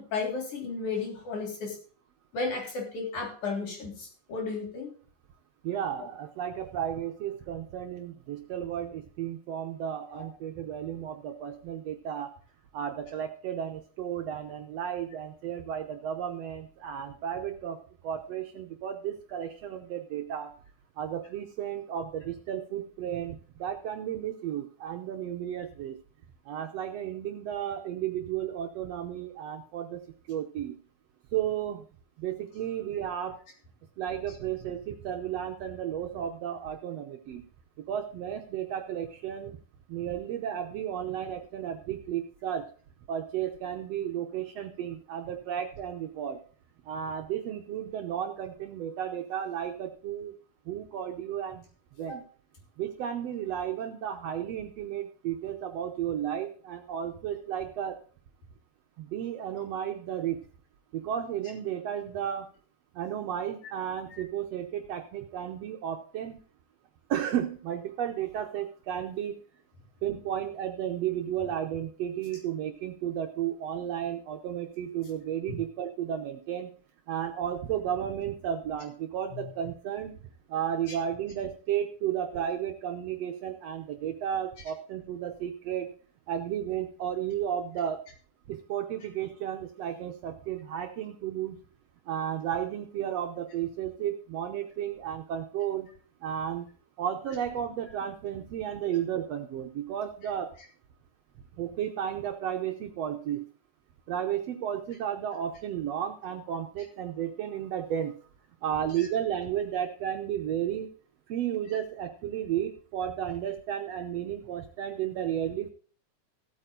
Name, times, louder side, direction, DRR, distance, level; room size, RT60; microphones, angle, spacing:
voice 1, 0.0-1.8 2.3-4.9 10.1-10.2 52.1-52.2 75.5-75.6 79.3-79.4 80.9-81.0, left 4 dB, 75° left, -1 dB, 4.9 m, -34 dB
voice 2, 5.6-12.3 12.7-17.8 18.0-20.5 21.0-26.0 26.5-30.0 30.3-30.8 31.3-31.8 32.2-33.4 34.0-37.4 37.9-39.6 39.9-42.7 43.1-46.4 46.9-50.3 50.7-51.6 52.0-52.2 52.8-58.0 59.0-60.4 60.9-62.5 63.0-66.4 67.1-69.4 70.0-76.7 77.1-80.1 80.5-85.9 86.3-88.0 88.5-91.6 92.1-95.9 96.2-96.7 97.0-100.5 101.6-103.4 104.1-108.1 108.6-110.9 111.3-115.7, right 10 dB, 70° right, 4 dB, 1.8 m, -33 dB
15.0 x 8.7 x 3.9 m, 0.42 s
omnidirectional pair, 3.4 m